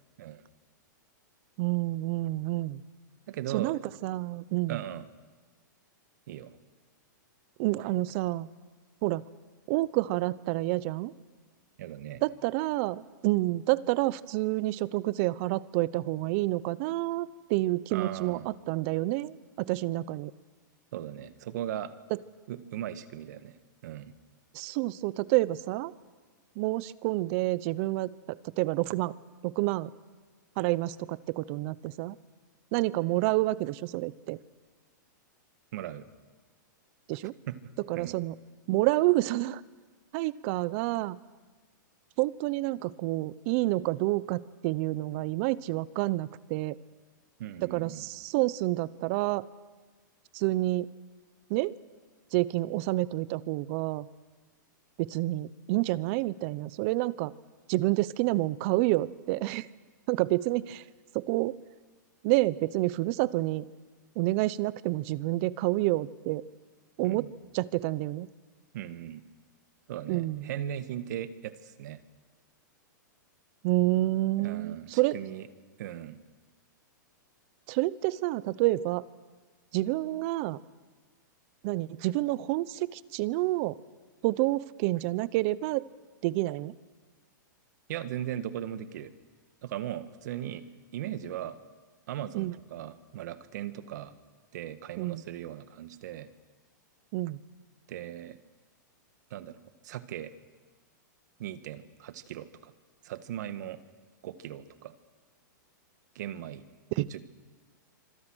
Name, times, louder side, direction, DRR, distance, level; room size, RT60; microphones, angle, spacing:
voice 1, 1.6-2.8 3.5-4.8 7.6-8.5 9.0-9.2 9.7-11.1 12.2-20.3 24.5-25.9 26.6-28.1 28.6-29.1 29.4-29.9 30.6-32.2 32.7-34.4 37.1-37.3 37.9-38.3 38.7-39.6 40.1-41.2 42.2-46.8 47.6-49.5 50.3-50.9 51.5-51.7 52.3-54.1 55.0-57.3 57.7-59.7 60.1-60.8 61.1-61.5 62.2-63.6 64.2-66.4 67.0-67.3 67.5-68.3 70.1-70.5 73.6-75.1 77.7-79.0 79.7-80.6 81.6-83.7 84.2-85.8 86.2-86.7 92.3-92.5 95.0-95.2 97.1-97.4 107.0-107.1, right 18 dB, 45° right, 19 dB, 0.8 m, -28 dB
voice 2, 3.3-3.8 4.7-5.1 6.3-6.5 11.8-12.2 17.9-18.5 20.9-21.9 22.5-23.5 23.8-24.1 35.7-36.1 37.5-37.6 37.9-38.1 47.4-48.1 67.0-67.3 68.7-69.2 69.9-72.0 74.4-75.4 75.8-76.2 87.9-89.1 89.6-90.7 90.9-91.6 92.1-94.1 94.5-96.3 97.9-98.4 99.3-100.3 101.4-102.7 103.0-103.8 104.2-104.9 106.1-106.6 107.1-107.2, right 11 dB, 60° right, 11 dB, 1.6 m, -38 dB
26.0 x 25.5 x 6.4 m, 1.4 s
hypercardioid pair, 140°, 10 cm